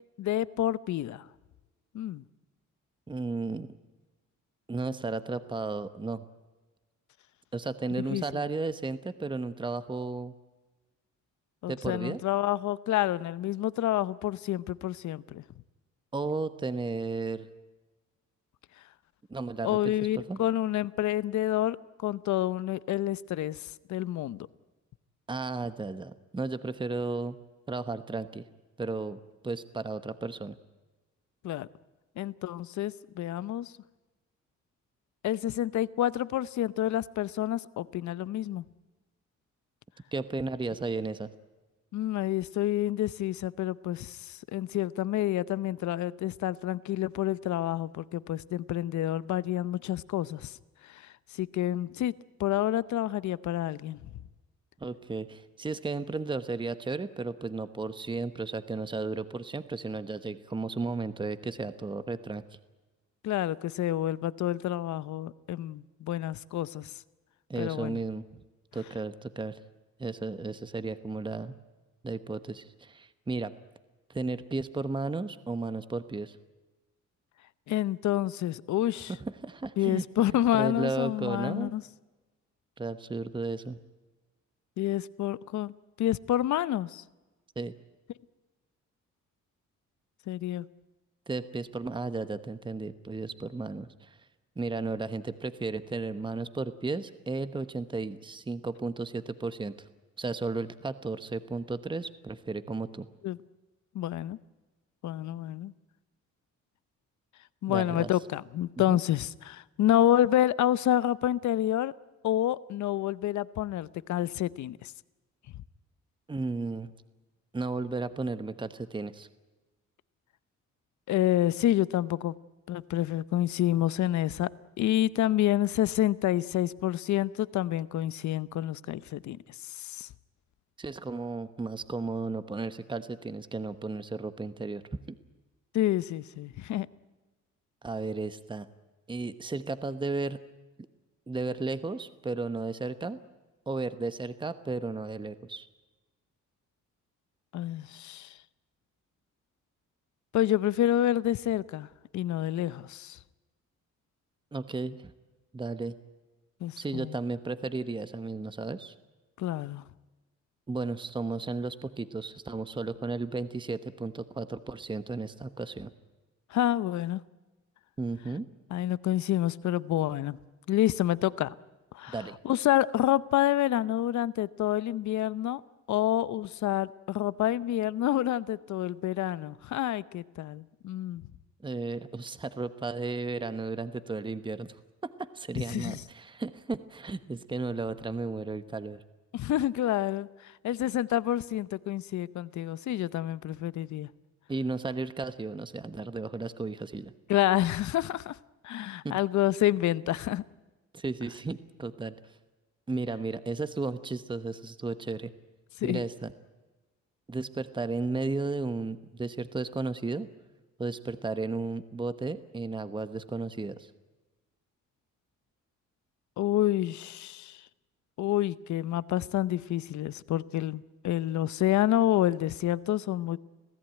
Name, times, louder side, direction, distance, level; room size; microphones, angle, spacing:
voice 1, 0.2-1.2 1.9-2.2 8.1-8.2 11.6-15.4 19.6-21.8 22.0-24.5 31.4-31.7 32.2-33.7 35.2-38.6 41.9-50.5 50.8-51.0 51.3-52.1 52.4-54.1 63.2-66.9 67.6-68.0 77.7-79.1 79.8-81.8 84.8-85.7 86.0-87.0 90.3-90.7 103.2-103.4 103.9-104.4 105.0-105.7 107.6-111.9 112.2-114.9 121.1-122.3 122.7-124.5 124.8-129.4 129.6-130.1 135.7-136.9 147.5-148.4 150.3-151.9 152.1-153.2 156.6-157.2 159.4-159.8 166.5-167.2 168.7-170.4 170.7-171.5 171.9-172.1 172.4-175.6 175.9-181.3 185.7-186.0 189.3-194.1 197.3-198.4 198.6-200.4 205.8-206.0 216.4-217.6 218.2-223.4, left 13 dB, 70° left, 0.8 m, -28 dB
voice 2, 3.1-3.7 4.7-6.2 7.5-10.3 11.7-12.2 16.1-17.5 19.3-20.4 25.3-27.4 27.7-28.4 28.8-30.5 40.1-41.3 54.8-62.4 67.5-68.2 68.7-69.6 70.0-71.5 72.0-73.5 74.1-76.4 79.1-81.7 82.8-83.8 87.6-87.7 91.3-94.2 94.6-99.9 100.2-103.1 107.7-108.1 108.9-109.0 116.3-116.9 117.5-119.3 130.8-135.2 137.8-138.7 139.1-140.4 141.3-143.2 143.7-145.7 154.5-155.1 155.5-155.9 156.8-158.9 160.7-165.9 168.0-168.5 172.1-172.4 181.6-184.8 185.0-189.0 194.5-197.1 199.0-199.2 200.9-202.2 202.9-205.3 205.8-206.3 207.3-210.3 210.8-213.9, right 3 dB, 15° right, 1.0 m, -34 dB
26.0 x 16.0 x 9.1 m
cardioid pair, 90°, 30 cm